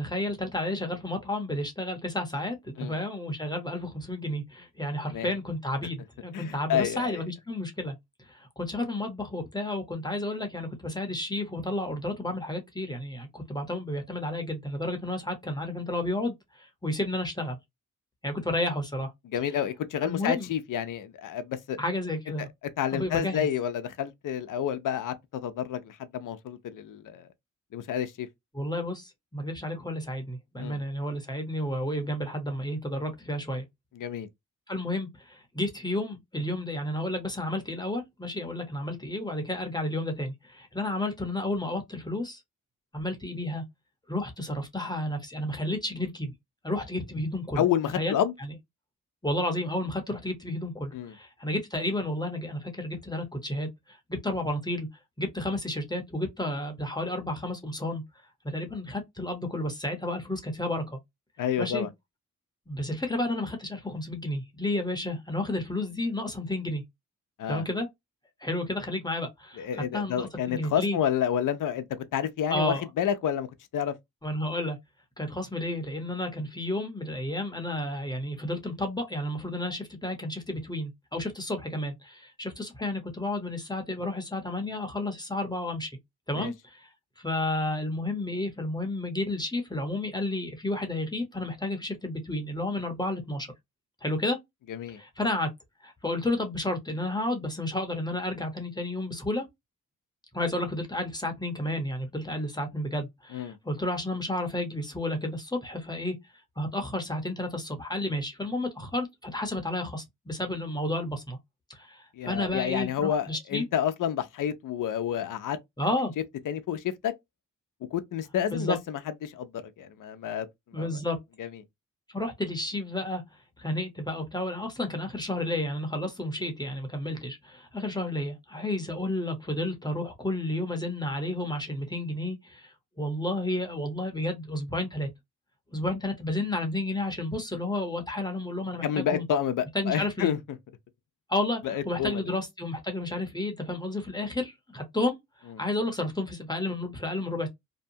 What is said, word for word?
تخيّل تالتة إعدادي شغّال في مطعم بتشتغل تسع ساعات أنت إمم. فاهم، وشغّال بألف وخمسمية جنيه، يعني تمام. حرفيًا كنت عبيد، كنت عبد بس أيوه، عادي ما فيش أيوه. فيهم مشكلة، كنت شغّال في المطبخ وبتاع، وكنت عايز أقول لك يعني كنت باساعد الchef وباطلّع أوردرات وباعمل حاجات كتير، يعني كنت باعتم بيعتمد عليَّ جدًا، لدرجة إن هو ساعات كان عارف أنت اللي هو بيقعد ويسيبني أنا أشتغل، يعني كنت باريّحه الصراحة. جميل أوي، كنت شغّال مساعد فالمهم chef يعني آآ، بس حاجة زي أنت كده، ب اتعلّمتها إزاي باجهّز. والّا دخلت الأول بقى قعدت تتدرّج لحد أمّا وصلت لل لمساعد الchef؟ والله بُص، ما اكدبش عليك هو اللي ساعدني، إمم. بأمانة يعني هو اللي ساعدني ووقف جنبي لحد أمّا إيه، تدرّجت فيها شوية. جميل. فالمهم جيت في يوم، اليوم ده يعني أنا هاقول لك بس أنا عملت إيه الأول ماشي، أقول لك أنا عملت إيه وبعد كده أرجع لليوم ده تاني، اللي أنا عملته إن أنا أول ما قبضت الفلوس، عملت إيه بيها، رُحت صرفتها على نفسي، أنا ما خليتش جنيه في جيبي، رُحت جِبت بيه هدوم كلّه، أول ما خدت تخيّل! القبض؟ يعني والله العظيم أول ما خدته رُحت جِبت بيه هدوم كلّه، إمم. أنا جِبت تقريبًا والله أنا ج أنا فاكر جِبت تلات كوتشيهات، جِبت أربع بناطيل، جِبت خمس تيشيرتات، وجِبت بتاع حوالي أربع، خمس قمصان، أنا تقريبًا خدت القبض كلّه، بس ساعتها بقى الفلوس كانت فيها بركة، أيوه ماشي، طبعًا. بس الفكرة بقى إن أنا ما خدتش ألف وخمسمية جنيه، ليه يا باشا، أنا واخد الفلوس دي ناقصة ميتين جنيه، تمام آه. كده، حلو كده خليك معايا بقى، آآ، ده خدتها ده ناقصة ميتين كانت جنيه خصم ليه؟ والّا والّا أنت أنت كنت عارف يعني آه. وواخد بالك والّا ما كنتش تعرف؟ ما أنا هاقول لك، كانت خصم ليه، لإن أنا كان في يوم من الأيام أنا يعني فضلت مطبّق، يعني المفروض إن أنا الShift بتاعي كان Shift between أو Shift الصبح كمان، Shift الصبح يعني كنت باقعد من الساعة ت باروح الساعة تمانية أخلّص الساعة أربعة وأمشي، تمام، ماشي. فالمهم إيه، فالمهم جه الChef العمومي قال لي في واحد هيغيب فأنا محتاجك في Shift الbetween اللي هو من أربعة لاتناشر حلو كده، جميل. فأنا قعدت، فقُلت له طَب بشرط إن أنا هاقعد بس مش هاقدر إن أنا أرجع تاني تاني يوم بسهولة، وعايز أقول لك فضلت قاعد للساعة اتنين كمان، يعني فضلت قاعد للساعة اتنين بجد، إمم. فقُلت له عشان أنا مش هاعرف آجي بسهولة كده الصبح فإيه، فهاتأخّر ساعتين تلاتة الصبح، قال لي ماشي، فالمهم اتأخّرت فاتحسبت عليَّ خصم، بسبب إن موضوع البصمة، فأنا يا بقى ي إيه، يعني رُحت هو للChef أنت أصلًا ضحّيت و وقعدت في آه. Shift تاني فوق شيفتك، وكنت مستأذن بالضبط. بس ما حدش قدّرك يعني ما ما ما ما بالضبط. جميل. فرُحت للChef بقى، اتخانقت بقى وبتاع، وأنا أصلًا كان آخر شهر ليّا، يعني أنا خلّصت ومشيت يعني ما كمّلتش، آخر شهر ليّا، عايز أقول لك فضلت أروح كل يوم أزن عليهم عشان ميتين جنيه، والله والله بجد أسبوعين تلاتة أسبوعين تلاتة بازن على ميتين جنيه عشان بُص اللي هو وأتحايل عليهم وأقول لهم أنا تكمّل باقي محتاجهم، الطقم بقى. محتاج مش عارف ل آه والله، باقي ومحتاج التُقمة دي. لدراستي ومحتاج لمش عارف إيه، أنت فاهم قصدي، وفي الآخر خدتهم، إمم. عايز أقول لك صرفتهم في س في أقل من ر في أقل من ربع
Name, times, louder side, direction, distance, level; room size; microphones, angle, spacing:
voice 1, 0.0-7.9 8.3-17.6 18.2-19.1 20.0-20.5 21.8-22.5 22.9-23.5 28.5-33.6 34.7-42.4 42.9-43.6 44.1-46.3 46.6-47.6 47.9-48.5 49.2-54.9 55.2-58.0 58.4-61.0 61.6-61.9 62.7-66.8 67.5-67.9 68.4-69.6 69.9-71.0 72.5-72.9 74.2-74.8 75.2-85.9 86.3-86.9 87.2-93.5 94.0-94.4 95.0-95.5 95.8-99.4 100.3-106.2 106.6-111.4 111.7-113.7 115.8-116.1 118.5-118.8 120.7-121.2 122.1-123.2 123.6-135.1 135.7-139.3 139.7-140.4 141.3-145.2 145.4-147.5, left 1 dB, 10° left, 0.8 m, -31 dB
voice 2, 6.3-7.2 19.3-21.8 22.8-27.3 27.7-28.3 30.6-30.8 34.0-34.3 47.6-48.3 50.9-51.1 61.4-61.9 67.4-67.6 69.6-73.5 73.7-73.9 86.3-86.5 94.7-95.0 103.3-103.6 112.2-115.6 116.5-117.1 117.9-119.5 119.8-121.0 121.4-121.5 138.8-140.4 141.6-142.2, left 9 dB, 70° left, 0.5 m, -29 dB
2.7 x 2.2 x 2.6 m
cardioid pair, 80°, 33 cm